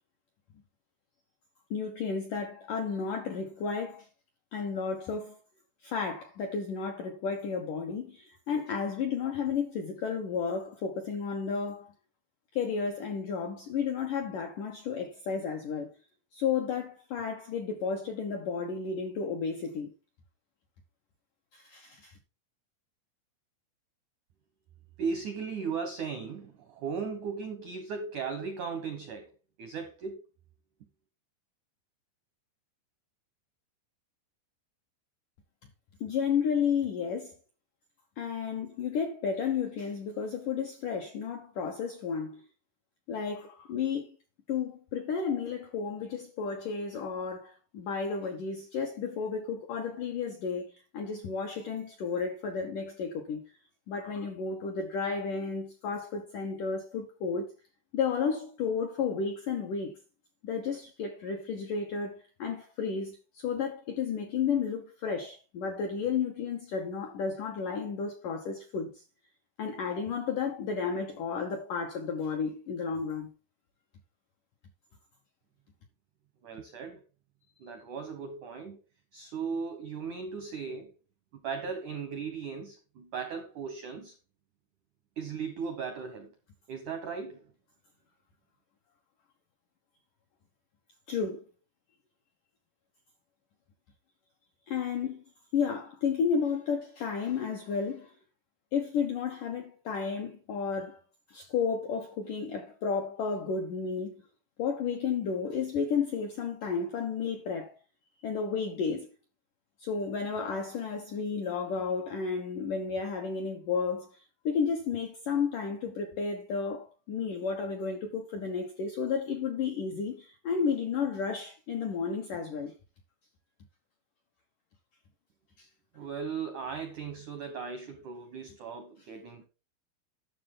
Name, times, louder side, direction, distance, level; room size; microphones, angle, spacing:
voice 1, 1.7-4.1 4.5-5.4 5.8-11.9 12.5-15.9 16.3-19.9 21.5-22.2 36.0-37.3 38.2-42.5 43.1-44.2 44.5-53.4 53.9-57.5 57.9-59.9 60.4-69.0 69.6-73.3 91.1-91.4 94.7-95.2 95.5-98.1 98.7-101.0 101.3-104.2 104.6-107.8 108.2-109.1 109.8-122.7 125.6-125.7, left 6 dB, 75° left, 1.9 m, -32 dB
voice 2, 25.0-29.3 29.6-30.2 76.4-77.0 77.6-78.8 79.1-80.9 81.3-84.2 85.2-86.3 86.7-87.4 125.9-129.4, right 5 dB, 80° right, 1.7 m, -37 dB
12.0 x 6.7 x 3.8 m
omnidirectional pair, 5.5 m